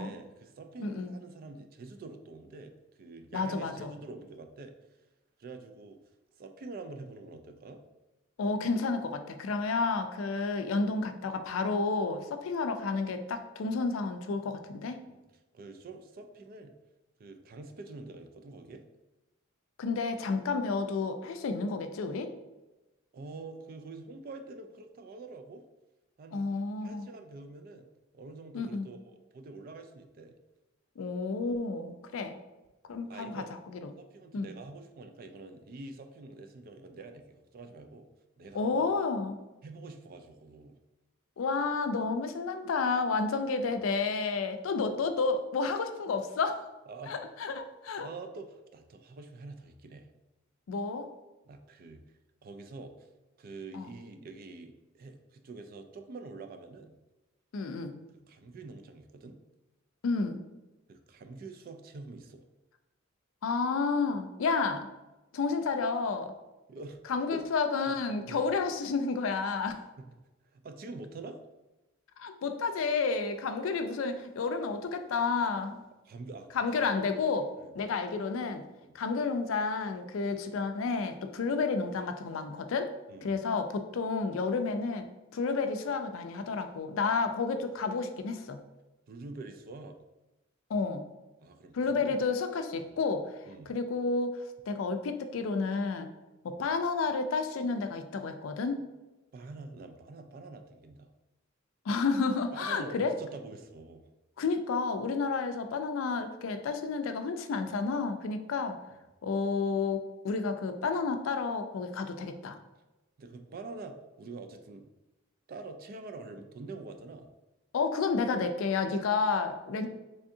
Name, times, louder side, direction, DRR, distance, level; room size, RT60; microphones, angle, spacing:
voice 1, 0.0-2.7 3.0-5.0 5.4-6.0 6.4-7.8 15.1-15.2 15.5-16.7 17.2-18.8 23.1-25.6 26.2-26.4 26.8-27.9 28.1-30.3 33.1-33.5 34.0-38.1 38.4-38.8 39.6-40.8 46.9-47.2 48.0-50.1 51.5-52.0 52.4-53.1 53.4-56.9 58.3-59.4 60.9-62.4 66.7-67.4 67.9-68.0 68.2-68.5 70.0-70.1 70.5-71.4 76.0-76.9 77.6-77.7 78.8-78.9 80.1-80.3 81.3-81.4 83.1-83.3 89.1-90.0 91.4-92.2 92.7-92.9 93.5-93.7 99.3-101.1 102.5-104.1 108.9-109.0 113.2-114.9 115.5-117.3, right 3 dB, 45° right, 6 dB, 0.3 m, -46 dB
voice 2, 0.8-1.2 3.3-3.9 8.4-15.0 19.8-22.3 26.3-27.0 28.5-28.9 31.0-32.4 32.9-33.4 33.8-33.9 34.3-34.5 38.5-39.4 41.4-46.7 47.1-48.1 50.7-51.1 53.7-53.9 57.5-58.0 60.0-60.4 63.4-64.9 65.3-66.3 67.1-69.8 72.2-75.8 76.6-78.7 78.9-82.9 83.2-85.1 85.3-88.6 90.7-91.0 91.7-93.3 93.7-94.4 94.7-96.1 96.4-98.8 101.9-103.2 104.4-108.8 109.2-112.6 117.7-119.9, left 4 dB, 70° left, 8 dB, 0.4 m, -31 dB
3.5 x 3.4 x 2.7 m, 1.0 s
head